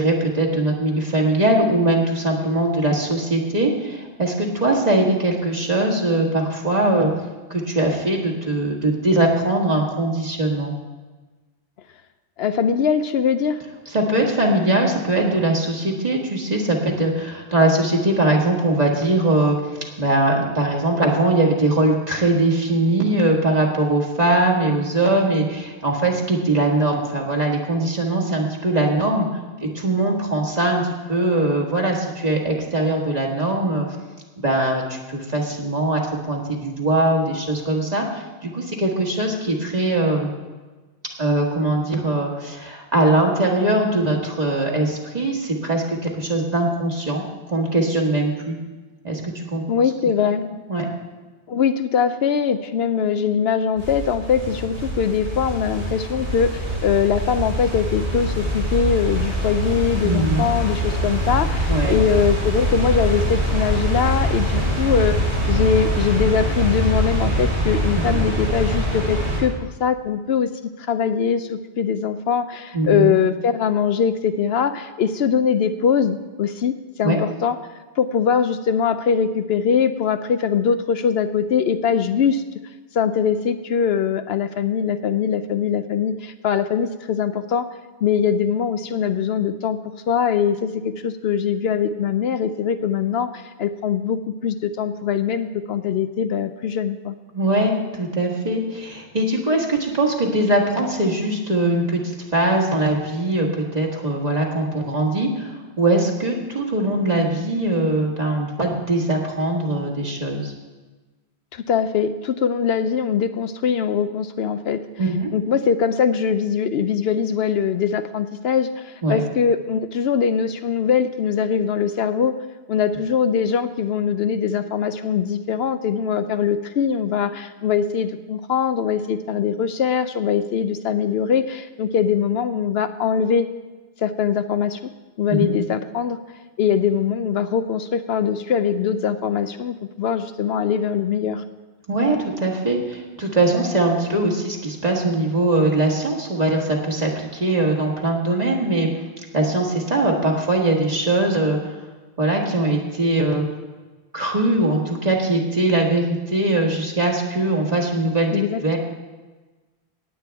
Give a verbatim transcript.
peut-être de notre milieu familial ou même tout simplement de la société. Est-ce que toi, ça a été quelque chose euh, parfois euh, que tu as fait de te de désapprendre un conditionnement? Heu, familial, tu veux dire? Ça peut être familial, ça peut être de la société, tu sais, ça peut être, heu, dans la société, par exemple, on va dire, heu, bah, par exemple, avant, il y avait des rôles très définis, heu, par rapport aux femmes et aux hommes et en fait, ce qui était la norme. Enfin voilà, les conditionnements, c'est un petit peu la norme et tout le monde prend ça un petit peu, heu, voilà, si tu es extérieur de la norme, heu, ben, tu peux facilement être pointé du doigt ou des choses comme ça. Du coup, c'est quelque chose qui est très, heu heu, comment dire? Heu, à l'intérieur de notre, heu, esprit, c'est presque quelque chose d'inconscient, qu'on ne questionne même plus. Est-ce que tu comprends Oui, ce que c'est vrai. ouais. Oui, tout à fait et puis même, heu, j'ai l'image en tête, en fait et surtout que des fois, on a l'impression que, heu, la femme, en fait, elle fait que s'occuper, heu, du foyer, des Mmh. enfants, des choses comme ça et Ouais. heu, c'est vrai que moi, j'avais cette image-là et du coup, heu, j'ai j'ai désappris de moi-même, en fait, qu'une femme n'était pas juste faite que pour ça, qu'on peut aussi travailler, s'occuper des enfants, Mmh heu, mh. faire à manger et cetera et se donner des pauses aussi, c'est Ouais. important pour pouvoir justement après récupérer, pour après faire d'autres choses à côté et pas juste s'intéresser que, heu, à la famille, la famille, la famille, la famille. Enfin, la famille, c'est très important, mais il y a des moments aussi où on a besoin de temps pour soi et ça, c'est quelque chose que j'ai vu avec ma mère et c'est vrai que maintenant, elle prend beaucoup plus de temps pour elle-même que quand elle était, bah, plus jeune, quoi. Ouais, tout à fait et du coup, est-ce que tu penses que désapprendre, c'est juste, heu, une petite phase dans la vie, heu, peut-être, heu, voilà, quand on grandit? Ou est-ce que tout au long de la vie, heu, ben, on doit désapprendre, heu, des choses? Tout à fait. Tout au long de la vie, on déconstruit et on reconstruit, en fait. Mmh Donc moi, mh. c'est comme ça que je visu visualise, ouais, le désapprentissage parce Ouais. qu'on a toujours des notions nouvelles qui nous arrivent dans le cerveau. On a toujours des gens qui vont nous donner des informations différentes et nous, on va faire le tri, on va on va essayer de comprendre, on va essayer de faire des recherches, on va essayer de s'améliorer. Donc il y a des moments où on va enlever certaines informations, on va Mmh les mh. désapprendre et il y a des moments où on va reconstruire par-dessus avec d'autres informations pour pouvoir justement aller vers le meilleur. Ouais, tout à fait. De toute façon, c'est un petit peu aussi ce qui se passe au niveau, heu, de la science. On va dire, ça peut s'appliquer, heu, dans plein de domaines, mais la science, c'est ça, parfois il y a des choses, heu, voilà, qui ont été, heu, crues ou en tout cas qui étaient la vérité, heu, jusqu'à ce qu'on fasse une nouvelle découverte. Exactement.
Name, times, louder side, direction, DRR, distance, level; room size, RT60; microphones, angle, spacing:
voice 1, 0.0-7.1 7.5-10.7 13.9-29.3 29.7-30.8 31.1-33.9 34.4-36.0 36.3-40.3 41.2-48.6 49.0-49.6 50.7-50.8 60.0-60.5 61.7-61.9 68.0-68.2 72.7-73.2 77.0-77.2 97.3-110.5 115.0-115.3 119.0-119.2 135.3-135.5 141.9-148.9 149.3-151.7 152.2-153.5 154.1-158.8, right 2 dB, 40° right, -1 dB, 1.7 m, -21 dB
voice 2, 12.4-13.6 49.7-50.4 51.5-70.5 70.8-77.6 78.0-82.4 82.9-87.7 88.0-89.8 90.1-97.2 111.5-114.8 115.3-122.3 122.7-133.5 134.0-134.8 135.2-136.2 136.6-141.4 158.3-158.8, left 7 dB, 75° left, 10 dB, 0.8 m, -22 dB
sound 1, 53.8-69.4, equal, 80° right, 4.0 m, -23 dB
18.5 x 8.4 x 3.5 m, 1.2 s
omnidirectional pair, 1.1 m